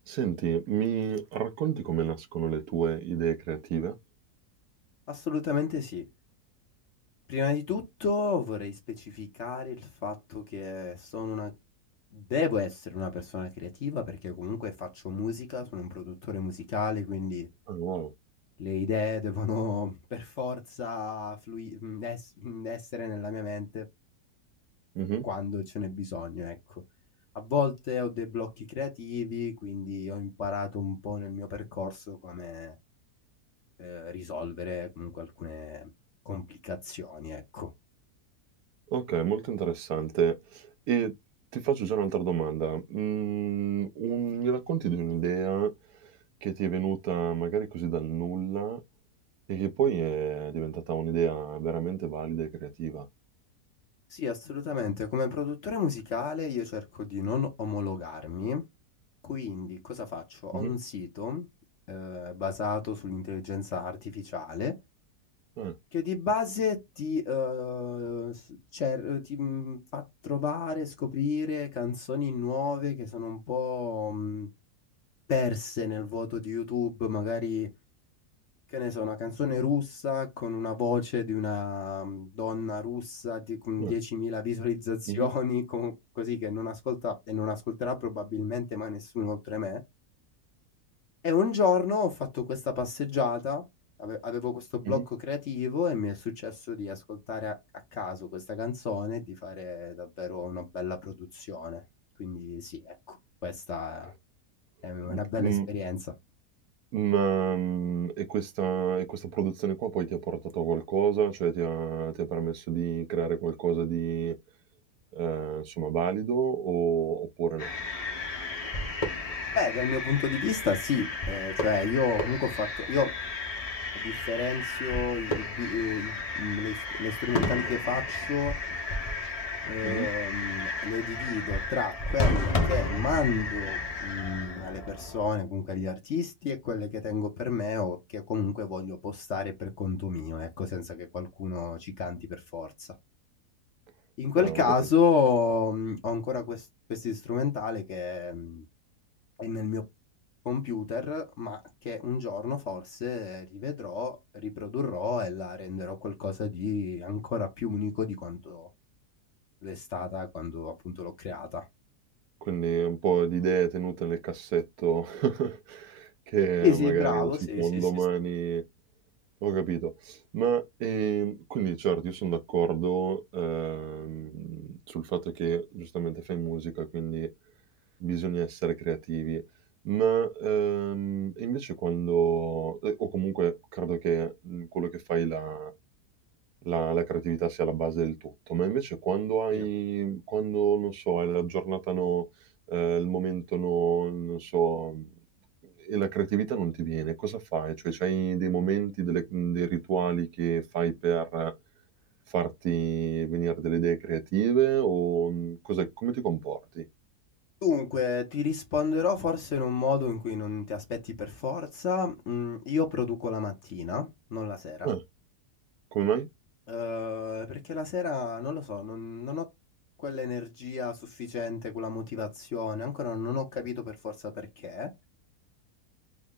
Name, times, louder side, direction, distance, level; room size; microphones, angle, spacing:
voice 1, 0.1-4.0 17.7-18.1 25.0-25.3 38.9-41.1 41.5-45.7 46.0-46.1 46.4-48.8 49.5-53.1 60.5-60.7 65.6-65.7 83.8-83.9 85.1-85.3 94.9-95.0 105.0-105.7 106.9-114.4 115.1-117.7 129.8-130.1 144.4-144.6 162.4-167.3 167.6-168.6 169.4-177.3 178.0-179.4 179.8-185.7 186.7-192.2 192.7-195.1 195.8-201.5 202.3-206.9 214.8-215.0 215.9-216.3, right 8 dB, 75° right, 1.0 m, -29 dB
voice 2, 5.1-6.1 7.3-11.5 12.1-17.5 18.6-23.9 25.2-26.6 27.3-32.7 33.8-35.9 36.3-37.7 54.1-58.6 59.2-61.5 61.9-64.8 65.9-74.5 75.3-77.7 78.7-89.8 91.2-93.7 94.0-97.6 97.9-101.8 102.2-103.2 103.4-104.1 104.8-106.0 119.5-123.1 123.9-128.6 129.7-142.9 144.2-148.6 149.4-149.8 150.4-158.7 159.6-161.7 166.6-167.9 189.5-189.7 207.6-214.9 216.7-219.5 220.0-224.9, left 6 dB, 60° left, 0.9 m, -31 dB
sound 1, 117.6-135.3, left 3 dB, 40° left, 0.5 m, -32 dB
3.8 x 2.0 x 3.5 m
omnidirectional pair, 1.7 m